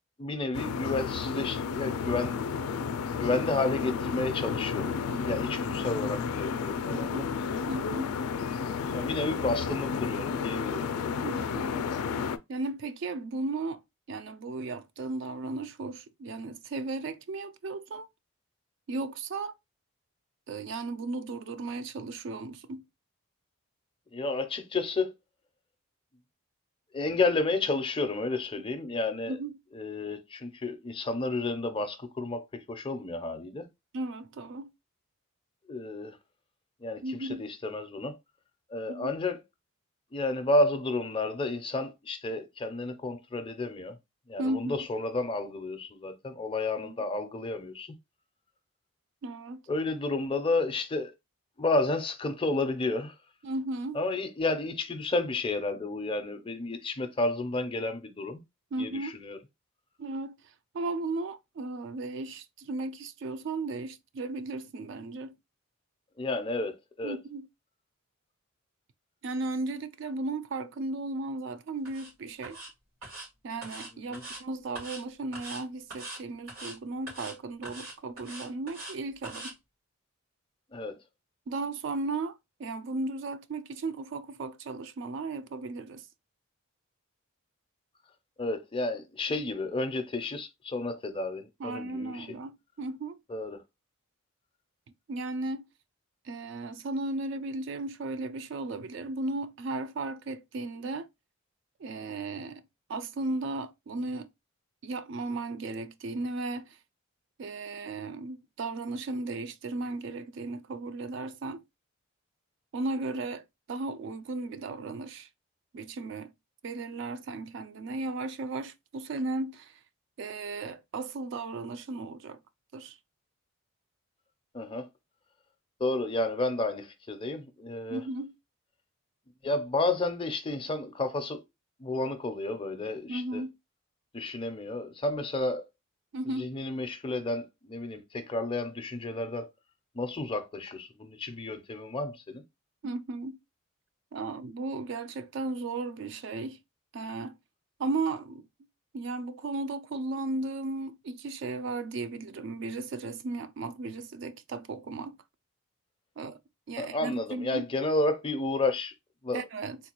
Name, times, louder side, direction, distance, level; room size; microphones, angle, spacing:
voice 1, 0.2-2.4 3.2-7.1 8.9-10.9 24.1-25.1 26.9-29.4 29.7-33.7 35.7-36.2 36.8-38.2 38.7-39.4 40.1-44.0 44.3-47.9 49.7-51.1 51.6-53.2 53.9-58.4 58.8-59.4 66.2-67.2 74.1-74.2 80.7-81.0 88.4-92.3 93.3-93.6 124.5-124.9 125.8-128.0 129.4-131.4 131.8-133.4 134.1-135.7 136.4-139.5 139.9-142.4 156.8-158.9 159.2-159.4, left 2 dB, 25° left, 0.4 m, -31 dB
sound 1, 0.5-12.4, left 6 dB, 90° left, 0.3 m, -32 dB
voice 2, 5.1-5.4 6.9-7.3 7.7-8.1 11.2-11.9 12.2-13.8 14.1-18.1 18.9-19.5 20.5-22.8 29.3-29.6 33.9-34.7 37.0-37.4 38.9-39.1 44.4-44.8 46.8-47.0 49.2-49.6 53.4-54.0 58.7-59.1 60.0-60.3 60.7-65.3 67.0-67.5 69.2-72.6 73.4-79.5 81.5-86.1 91.6-93.2 95.1-95.7 96.2-101.1 101.8-102.6 102.9-104.3 104.8-106.8 107.4-111.6 112.7-115.3 115.7-116.3 116.6-119.8 120.2-122.4 122.7-123.0 127.9-128.3 133.1-133.5 136.1-136.5 142.8-143.4 144.1-146.6 146.9-147.4 147.8-148.4 148.9-155.2 156.2-156.4 156.7-157.6 159.3-159.8, right 2 dB, 55° right, 0.3 m, -35 dB
sound 2, 71.9-72.1 72.4-72.7 73.0-73.3 73.6-74.4 74.8-75.0 75.3-75.6 75.9-76.2 76.5-76.8 77.1-77.4 77.6-79.0 79.2-79.5, right 2 dB, 80° right, 2.3 m, -42 dB
3.6 x 2.2 x 2.9 m
head